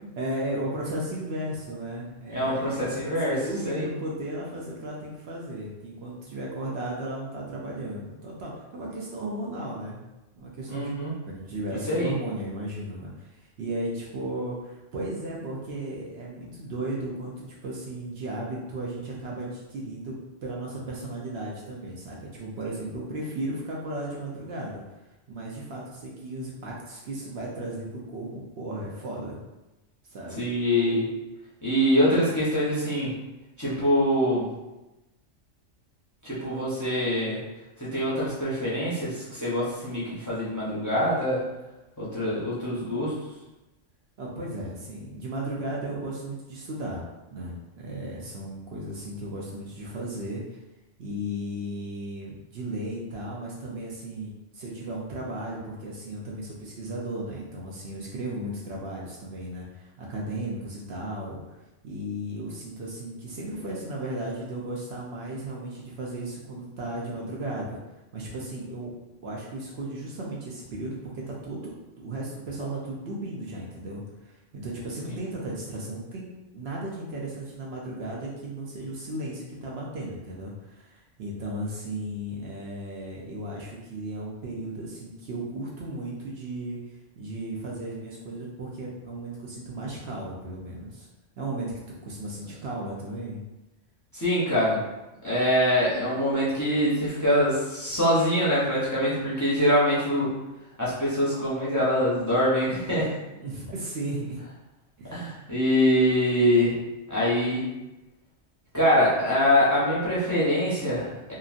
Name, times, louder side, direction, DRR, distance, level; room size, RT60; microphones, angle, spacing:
voice 1, 0.0-10.0 10.4-11.0 11.3-20.2 20.4-24.8 25.3-29.4 30.1-30.4 44.2-47.0 47.3-50.4 51.0-61.6 61.8-67.8 68.1-69.0 69.2-91.1 91.4-91.7 92.0-93.4 103.4-104.4 105.0-105.2, right 1 dB, 65° right, -4 dB, 0.8 m, -35 dB
voice 2, 2.3-3.4 3.6-3.9 10.7-11.1 11.9-12.1 30.4-31.1 31.6-33.1 33.6-34.5 36.2-37.4 37.8-41.4 42.0-43.1 94.1-94.8 95.2-100.3 100.8-103.1 105.1-106.7 107.1-107.6 108.7-111.3, equal, 20° left, -9 dB, 0.6 m, -24 dB
3.0 x 2.5 x 2.4 m, 1.0 s
omnidirectional pair, 1.3 m